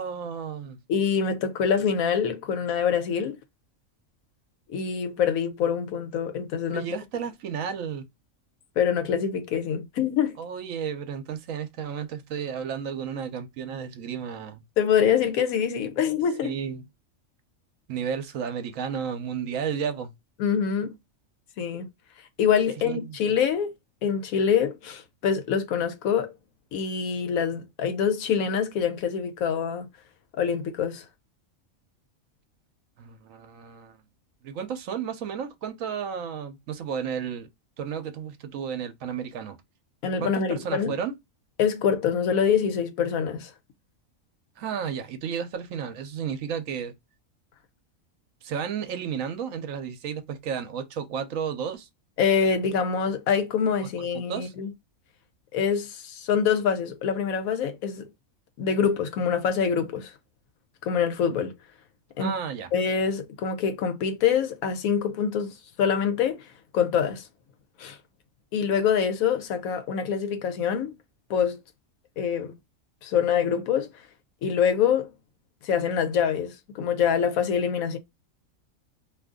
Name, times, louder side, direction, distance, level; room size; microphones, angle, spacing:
voice 1, 0.0-0.8 6.7-8.0 10.4-14.6 16.4-16.8 17.9-20.1 22.8-23.2 33.0-34.0 34.4-37.5 37.8-39.6 40.2-41.1 44.6-46.9 48.4-51.9 54.1-54.5 62.2-62.7, right 7 dB, 75° right, 1.0 m, -32 dB
voice 2, 0.9-3.4 4.7-6.8 8.8-10.4 14.8-16.6 20.4-21.0 21.6-21.9 22.4-23.7 24.0-26.3 26.7-29.9 30.4-31.0 40.0-41.0 41.6-43.5 52.2-54.7 55.5-58.1 58.6-60.1 60.8-61.5 62.2-62.4 62.7-67.3 67.8-68.0 68.5-71.0 71.3-71.6 72.2-72.6 73.0-73.9 74.4-75.1 75.6-78.0, left 7 dB, 80° left, 1.1 m, -25 dB
2.7 x 2.5 x 3.5 m
omnidirectional pair, 1.5 m